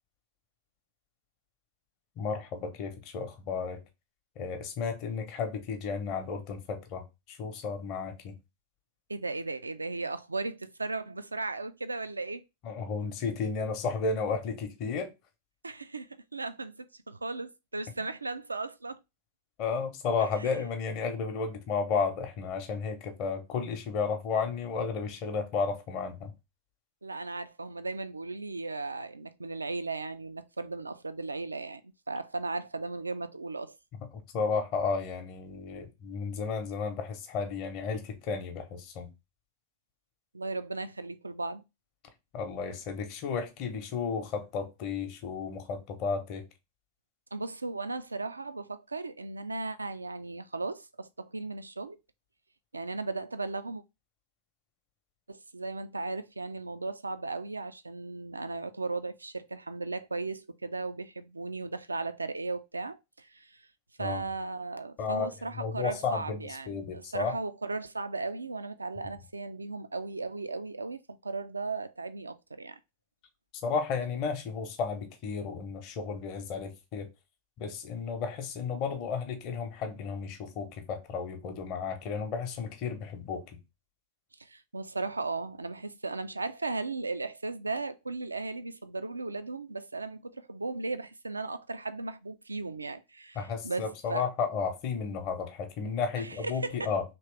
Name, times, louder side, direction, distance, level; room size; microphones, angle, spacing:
voice 1, 2.2-3.8 4.4-8.4 12.6-15.1 19.6-26.3 34.3-39.1 42.3-46.4 64.0-64.3 65.0-65.3 65.6-67.4 73.6-77.1 77.6-83.4 93.4-97.0, left 5 dB, 40° left, 0.8 m, -33 dB
voice 2, 9.1-12.4 15.6-19.0 20.4-20.6 27.0-31.8 32.1-33.8 40.3-41.6 47.3-52.0 52.7-53.8 55.3-63.7 64.0-72.8 84.4-94.3 96.2-96.9, right 3 dB, 80° right, 0.3 m, -36 dB
3.0 x 2.9 x 3.2 m
figure-of-eight pair, 90°, 0 cm